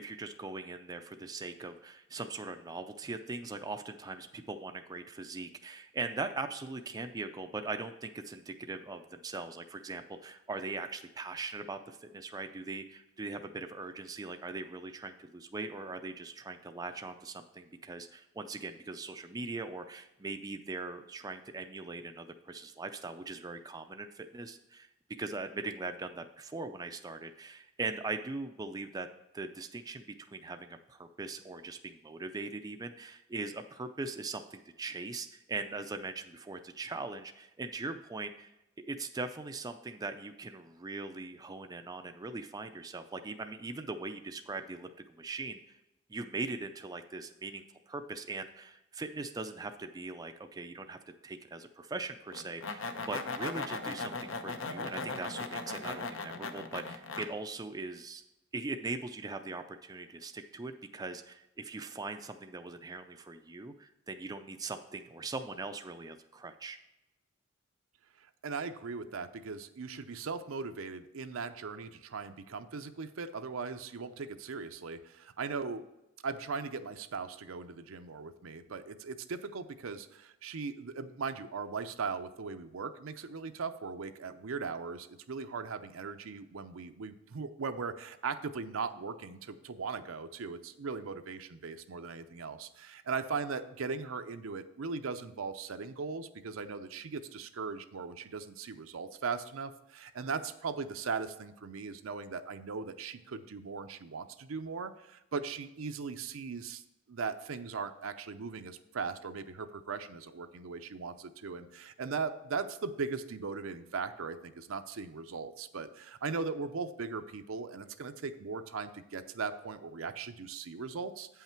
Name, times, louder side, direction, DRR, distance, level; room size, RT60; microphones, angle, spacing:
voice 1, 0.0-24.9 25.2-29.1 29.3-38.5 38.9-45.8 46.1-51.0 51.2-58.2 58.5-66.8, right 3 dB, 20° right, 6 dB, 0.4 m, -40 dB
sound 1, 52.3-57.3, left 3 dB, 70° left, 0.8 m, -38 dB
voice 2, 68.2-75.9 76.2-106.8 107.1-121.4, right 5 dB, 75° right, 9 dB, 0.6 m, -39 dB
8.2 x 5.7 x 4.4 m, 0.91 s
head